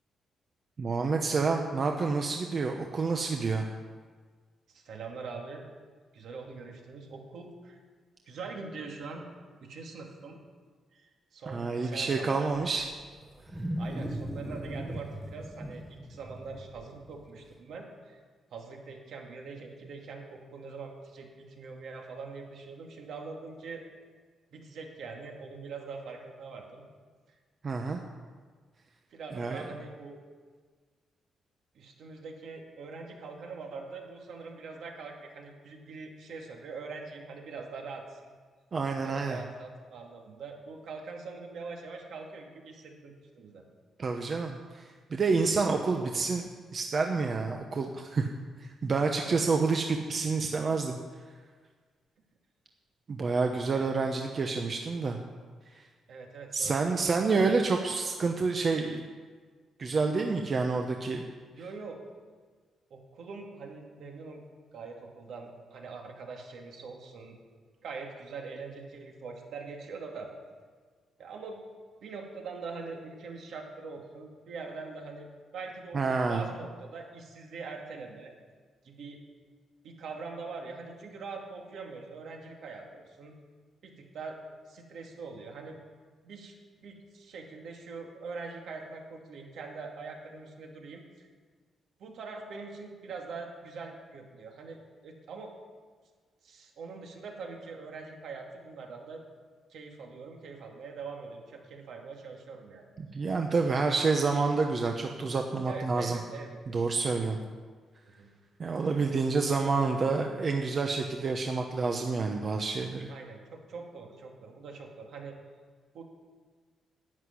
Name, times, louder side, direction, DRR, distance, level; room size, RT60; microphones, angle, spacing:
voice 1, 0.8-3.6 11.5-12.9 27.6-28.0 29.4-29.7 38.7-39.4 44.0-44.8 45.1-48.3 48.6-51.0 53.1-55.2 55.8-55.9 56.5-59.0 59.8-61.2 75.9-76.4 103.0-106.2 106.7-107.4 108.6-113.1, right 4 dB, 35° right, 3 dB, 0.9 m, -28 dB
voice 2, 4.7-5.6 6.1-7.8 8.3-9.3 9.6-10.4 10.9-12.5 13.8-18.2 18.5-23.9 24.5-26.9 29.1-30.2 31.7-38.2 39.0-43.6 53.7-53.9 56.1-57.0 57.3-57.7 61.6-62.0 62.9-64.4 64.7-67.4 67.8-70.3 71.2-71.6 72.0-78.3 78.8-79.2 79.8-83.3 83.8-84.4 84.7-85.8 86.2-86.5 86.8-91.3 92.0-95.5 96.4-99.2 99.7-102.9 105.7-107.3 108.0-108.3 113.1-115.4 115.9-116.0, right 4 dB, 70° right, 1 dB, 2.2 m, -43 dB
Wild animals, 12.5-17.6, right 1 dB, 10° right, 1.1 m, -38 dB
11.0 x 8.1 x 9.8 m, 1.5 s
cardioid pair, 145°, 0 cm